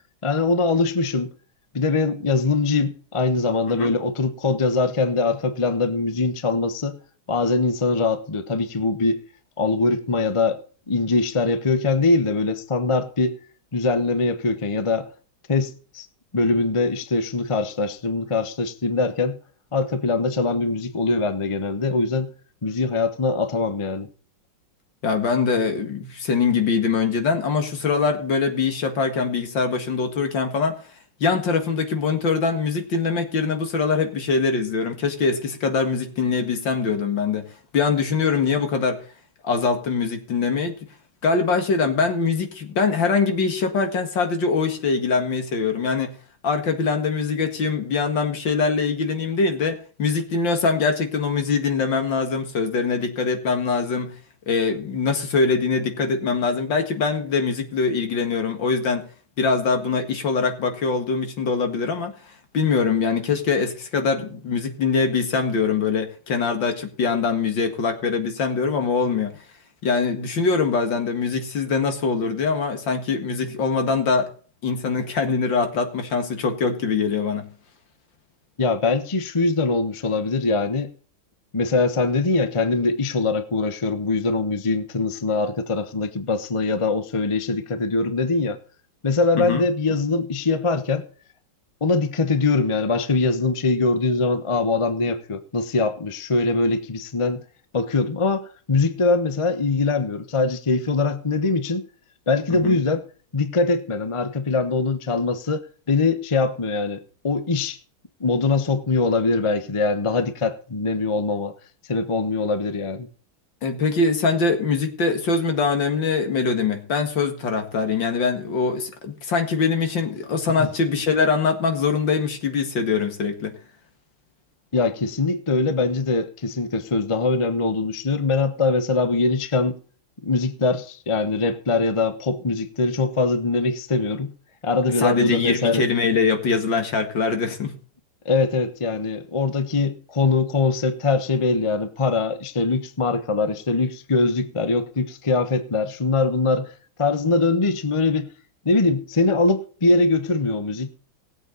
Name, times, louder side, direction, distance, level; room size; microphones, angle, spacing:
voice 1, 0.2-1.3 1.7-7.0 7.3-9.2 9.6-10.6 10.9-13.4 13.7-15.1 15.5-16.1 16.3-19.4 19.7-22.3 22.6-24.1 78.6-80.9 81.5-88.6 89.0-91.0 91.8-97.4 97.7-101.8 102.3-103.1 103.3-107.8 108.2-111.5 111.9-113.1 120.6-120.7 124.7-129.8 130.2-134.3 134.6-135.9 138.2-146.7 147.0-148.3 148.6-150.9, left 3 dB, 25° left, 0.6 m, -22 dB
voice 2, 25.0-30.8 31.2-39.0 39.4-40.8 41.2-46.1 46.4-54.1 54.5-59.0 59.4-62.2 62.5-69.4 69.8-74.3 74.6-77.5 89.4-89.6 102.5-102.8 113.6-123.6 135.0-137.8, left 5 dB, 65° left, 2.6 m, -23 dB
19.5 x 7.9 x 4.0 m
omnidirectional pair, 2.2 m